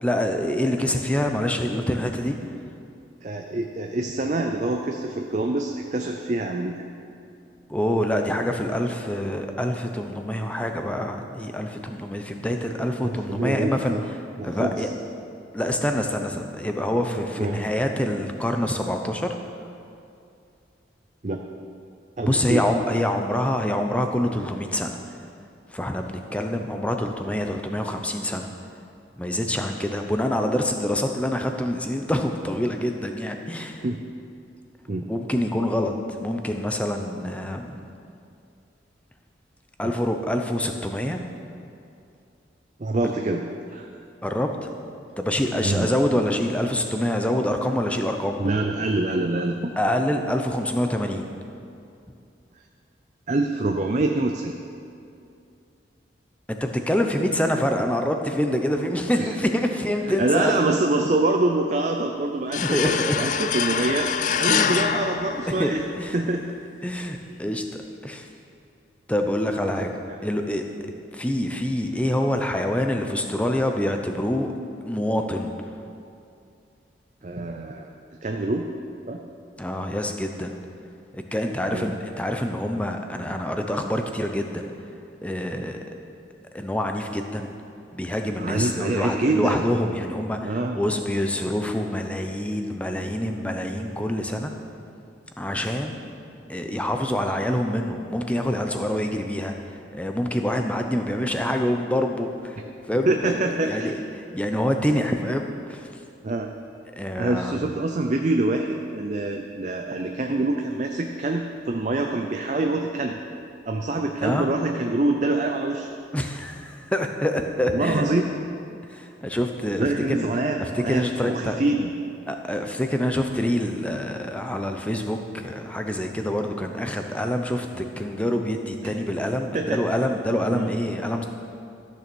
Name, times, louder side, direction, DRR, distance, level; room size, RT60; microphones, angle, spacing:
voice 1, 0.0-2.4 7.7-14.0 14.4-14.9 15.5-19.3 22.3-25.0 25.7-28.5 29.2-33.8 35.0-37.8 39.8-41.2 43.0-43.1 44.2-44.7 45.2-48.4 49.8-51.2 56.5-60.8 62.6-63.1 64.5-64.8 65.6-66.1 66.8-68.3 69.1-69.9 70.2-70.6 71.1-74.5 74.9-75.5 79.6-80.6 81.1-84.6 85.2-85.8 86.5-87.5 87.9-94.5 95.4-96.0 96.5-102.6 102.9-104.0 104.3-105.9 107.0-107.6 114.2-114.5 116.1-118.0 118.9-120.3 120.6-121.6 122.3-131.2, left 1 dB, 5° left, 4 dB, 0.7 m, -26 dB
voice 2, 3.2-6.9 13.0-14.1 14.4-14.9 17.4-17.6 21.2-21.4 22.2-22.7 33.8-34.0 34.9-35.1 39.8-39.9 42.8-43.4 43.7-43.9 45.6-45.9 48.4-49.7 53.3-54.6 59.2-59.3 60.1-64.1 64.4-65.8 66.1-66.4 69.6-69.7 70.1-70.2 77.2-77.9 78.2-78.7 79.1-79.2 81.7-81.9 88.4-89.6 90.4-90.8 103.1-103.9 106.2-106.5 107.2-113.1 113.7-115.9 117.7-118.3 119.8-121.9 127.7-127.8 128.8-129.0 129.5-129.8 130.5-130.7, right 2 dB, 40° right, 3 dB, 0.5 m, -25 dB
sound 1, 62.5-66.1, left 7 dB, 45° left, 0.4 m, -25 dB
13.5 x 6.8 x 6.2 m, 2.5 s
head